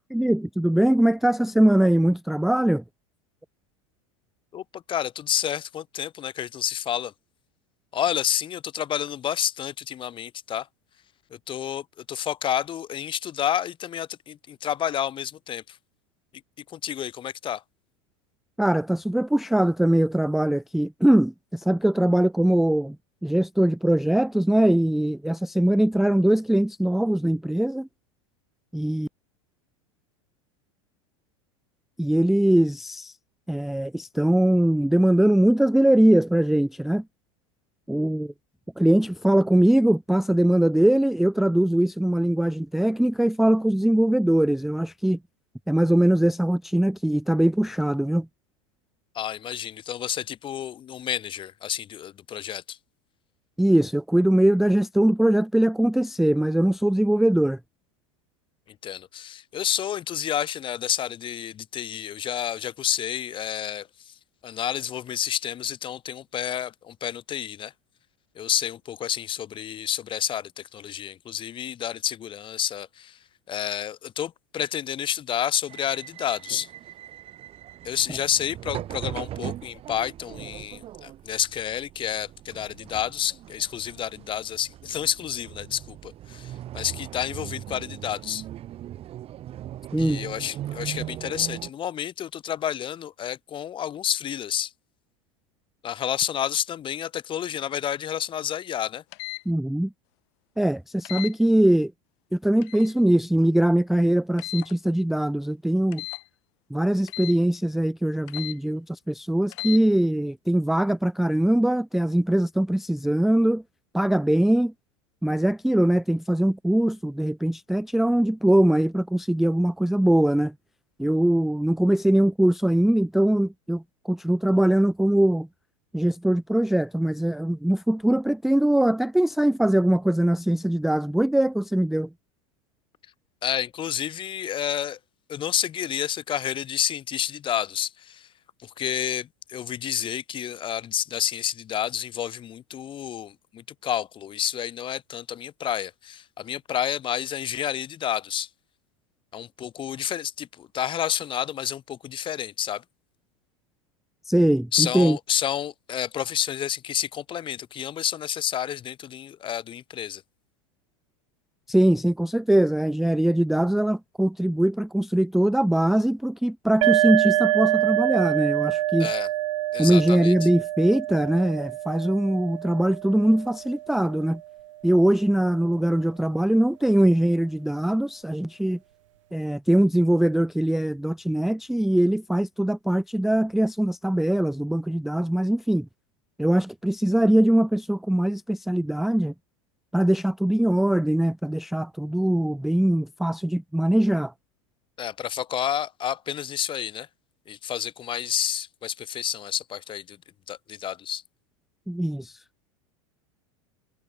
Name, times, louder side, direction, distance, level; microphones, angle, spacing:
voice 1, 0.1-2.8 18.6-23.0 23.2-27.9 28.7-29.1 32.0-33.1 33.5-37.0 37.9-38.3 38.8-45.2 45.7-48.3 53.6-57.6 89.9-90.2 99.5-99.9 100.6-101.9 102.3-106.0 106.7-113.6 113.9-114.7 115.2-120.5 121.0-125.5 125.9-132.1 154.3-155.2 161.7-169.1 169.8-174.4 174.8-178.8 179.3-185.9 186.4-189.3 189.9-194.3 201.9-202.4, right 1 dB, ahead, 0.4 m, -22 dB
voice 2, 4.5-7.1 7.9-10.7 11.3-15.8 16.7-17.6 49.1-52.8 58.7-64.2 64.4-67.7 68.3-73.2 73.5-76.7 77.8-88.4 90.0-94.7 95.8-99.0 133.4-135.0 135.3-138.3 138.6-148.5 149.3-152.8 154.7-160.2 169.0-169.3 169.7-170.5 195.0-197.1 197.5-200.2 200.5-201.2, left 10 dB, 30° left, 1.0 m, -29 dB
sound 1, 75.7-91.7, right 12 dB, 35° right, 1.3 m, -39 dB
sound 2, 99.1-99.4 101.0-101.3 102.6-102.9 104.4-104.7 105.9-106.2 107.1-107.4 108.3-108.6 109.5-109.8, left 28 dB, 55° left, 0.8 m, -35 dB
sound 3, 166.8-174.3, right 15 dB, 65° right, 0.5 m, -26 dB
figure-of-eight pair, 85°, 17 cm